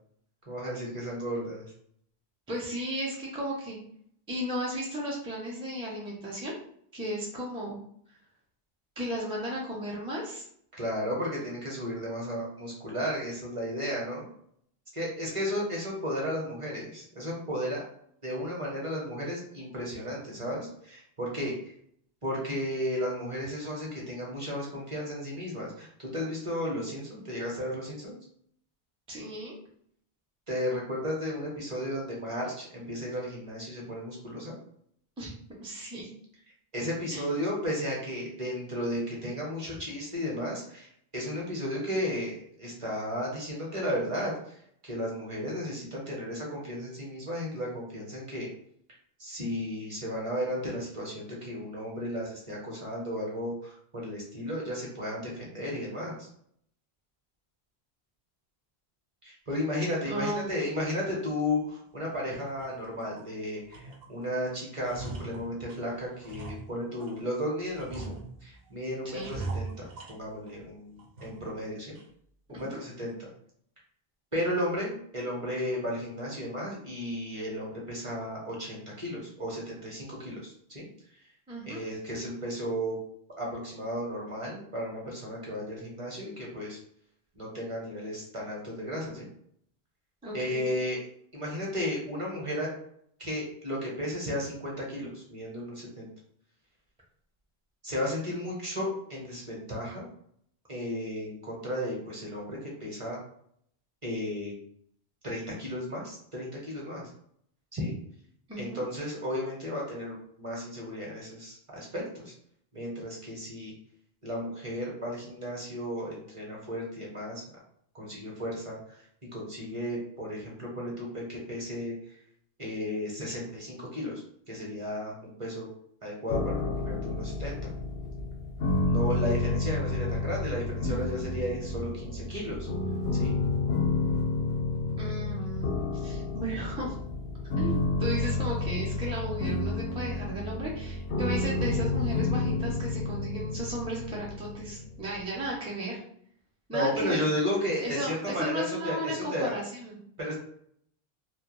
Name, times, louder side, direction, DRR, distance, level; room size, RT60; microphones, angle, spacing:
voice 1, 0.5-1.6 10.7-14.3 14.9-17.8 18.2-21.7 22.2-28.2 30.5-34.6 36.7-44.5 44.8-48.5 49.2-56.3 59.2-68.1 68.4-72.0 72.5-73.3 74.3-80.9 81.6-83.0 83.4-86.8 87.4-89.3 90.3-91.0 91.3-92.7 93.2-96.1 97.8-100.1 100.7-103.2 104.0-104.5 105.2-107.0 107.7-107.9 108.6-112.3 112.7-113.7 114.2-117.4 117.9-119.0 119.3-122.2 122.6-124.1 124.5-125.7 126.0-127.7 128.9-132.7 133.1-133.4 146.7-149.5 150.2-150.3, equal, 35° right, -3 dB, 0.8 m, -34 dB
voice 2, 2.5-3.8 4.3-6.5 6.9-7.8 9.0-10.4 29.1-29.6 35.2-35.3 35.6-36.1 37.1-37.2 39.7-39.8 60.0-60.5 69.0-69.5 72.5-72.8 81.5-81.8 90.2-90.8 108.5-108.8 135.0-136.9 137.6-146.0 146.7-147.2 147.8-150.0, equal, 10° right, -4 dB, 0.3 m, -35 dB
sound 1, 61.2-61.4 61.9-62.0 62.4-63.3 63.7-64.3 64.6-67.2 67.7-68.7 69.2-70.6 71.0-71.6 72.0-72.1 72.6-72.9, right 3 dB, 70° right, 0.7 m, -41 dB
sound 2, 126.3-145.3, left 3 dB, 80° left, 0.8 m, -30 dB
2.2 x 2.2 x 3.0 m, 0.65 s
omnidirectional pair, 1.0 m